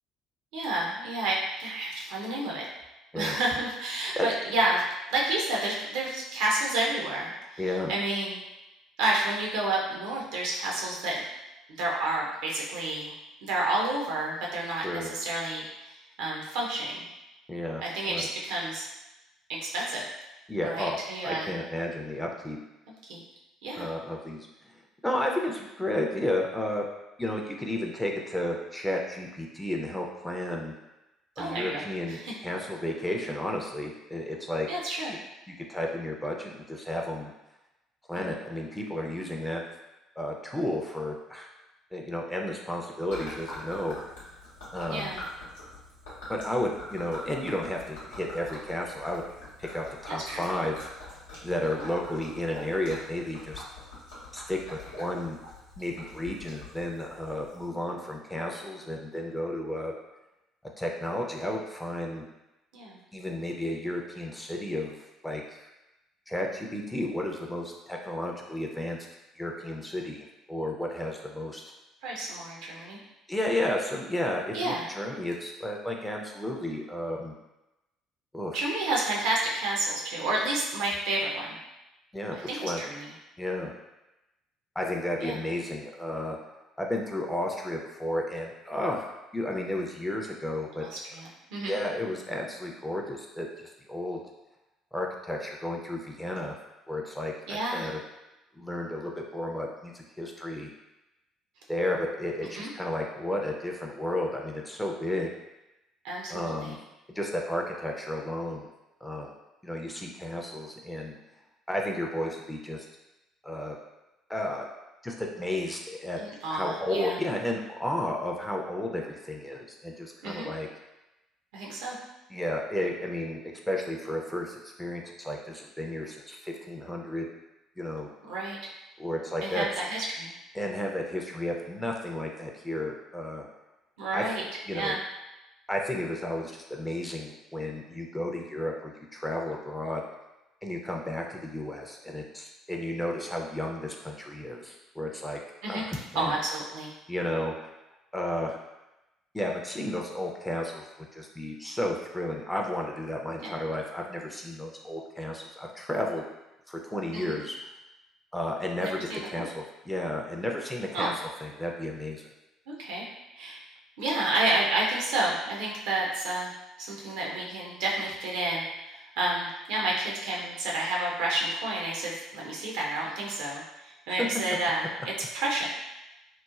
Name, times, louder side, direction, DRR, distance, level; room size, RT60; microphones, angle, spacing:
voice 1, 0.5-2.7 3.2-4.8 5.1-8.4 9.0-11.2 11.7-13.1 13.4-17.0 17.8-18.9 19.5-20.0 20.6-21.5 23.0-23.2 23.6-23.9 31.4-31.8 32.1-32.3 34.7-35.2 38.2-38.4 44.9-45.2 50.1-50.4 62.7-63.0 72.0-73.0 74.5-74.9 78.5-81.6 82.3-83.1 85.2-85.4 90.8-91.8 97.5-97.9 102.6-102.7 106.0-106.8 116.2-117.2 120.2-120.5 121.5-122.0 128.3-128.6 129.4-130.3 134.0-134.4 134.7-135.0 145.6-145.8 146.1-146.9 153.4-153.5 157.1-157.4 158.8-159.4 160.9-161.1 162.7-163.1 163.3-163.6 164.0-175.7, right 2 dB, 65° right, -2 dB, 0.5 m, -30 dB
voice 2, 7.6-7.9 14.8-15.1 17.5-17.8 18.1-18.2 20.5-21.0 21.2-22.6 23.8-24.5 25.0-26.9 27.2-30.7 31.4-34.7 35.5-37.3 38.1-39.6 40.2-41.5 41.9-44.0 44.7-45.2 46.3-49.2 49.6-50.9 51.4-53.6 54.3-55.4 55.8-59.9 60.8-62.2 63.1-65.0 65.2-65.7 66.3-69.0 69.4-71.6 73.3-77.3 78.3-78.6 82.1-82.4 82.6-82.8 83.4-83.7 84.8-86.4 86.8-90.8 91.7-94.2 94.9-96.5 96.9-98.0 98.5-100.7 101.7-105.3 106.3-106.8 107.1-108.7 109.0-109.3 109.6-111.2 111.7-112.9 113.4-113.8 114.3-114.7 115.0-116.2 116.5-120.7 122.3-123.4 123.7-127.3 127.8-128.1 129.0-129.6 130.5-133.4 134.1-134.2 134.7-135.0 135.7-140.0 140.6-145.4 145.7-146.4 147.1-147.5 148.1-148.6 149.3-156.2 156.7-157.6 158.3-159.0 159.3-161.1 161.4-162.2 174.2-174.3, left 1 dB, 10° left, 0 dB, 0.5 m, -32 dB
Gurgling / Liquid, 43.1-57.7, left 1 dB, 80° left, 0.8 m, -44 dB
3.0 x 2.1 x 2.4 m, 0.97 s
figure-of-eight pair, 55°, 0 cm